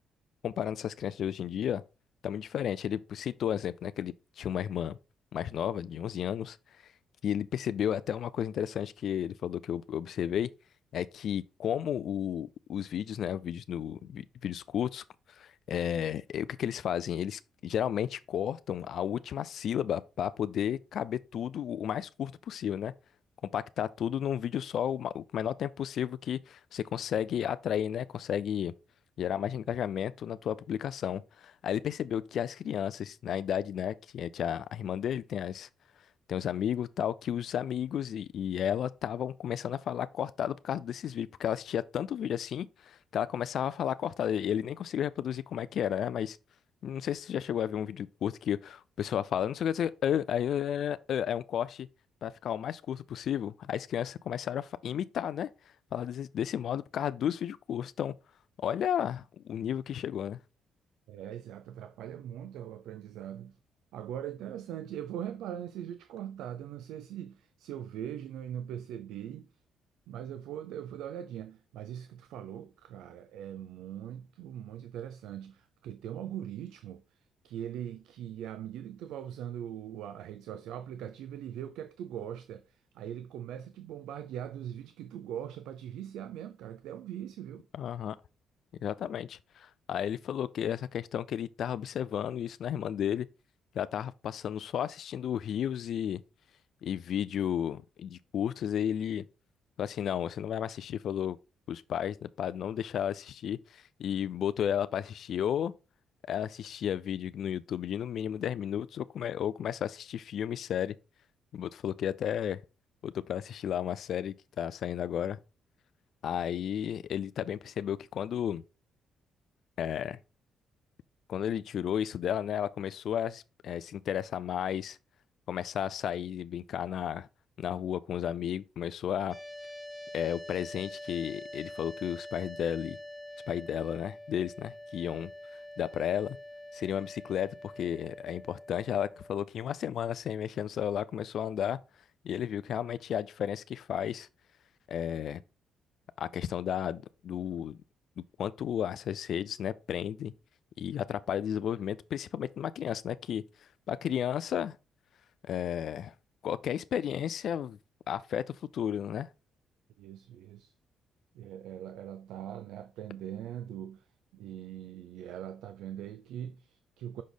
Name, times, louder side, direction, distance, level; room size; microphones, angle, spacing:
voice 1, 0.4-1.8 2.2-5.0 5.3-6.6 7.2-10.5 10.9-15.0 15.3-22.9 23.5-28.7 29.2-35.7 36.3-46.4 46.8-51.9 52.2-55.5 55.9-58.1 58.6-60.4 87.7-88.2 88.8-93.3 93.7-96.2 96.8-99.2 99.8-101.4 101.7-105.7 106.3-110.9 111.5-112.6 113.0-115.4 116.2-118.6 119.8-120.2 121.3-125.0 125.5-127.3 127.6-129.3 130.1-133.0 133.5-135.3 135.8-136.4 136.7-141.8 142.2-144.3 144.9-145.4 146.2-147.8 148.2-150.3 150.8-153.4 153.9-154.8 155.5-156.1 156.4-157.8 158.1-159.3, left 9 dB, 65° left, 0.4 m, -33 dB
voice 2, 61.1-63.6 63.9-69.5 70.1-77.0 77.4-87.7 160.0-160.7 161.3-164.1 164.3-167.2, right 10 dB, 90° right, 0.5 m, -41 dB
sound 1, 129.3-139.4, left 1 dB, 5° right, 1.2 m, -46 dB
6.3 x 4.1 x 5.1 m
cardioid pair, 90°, 0 cm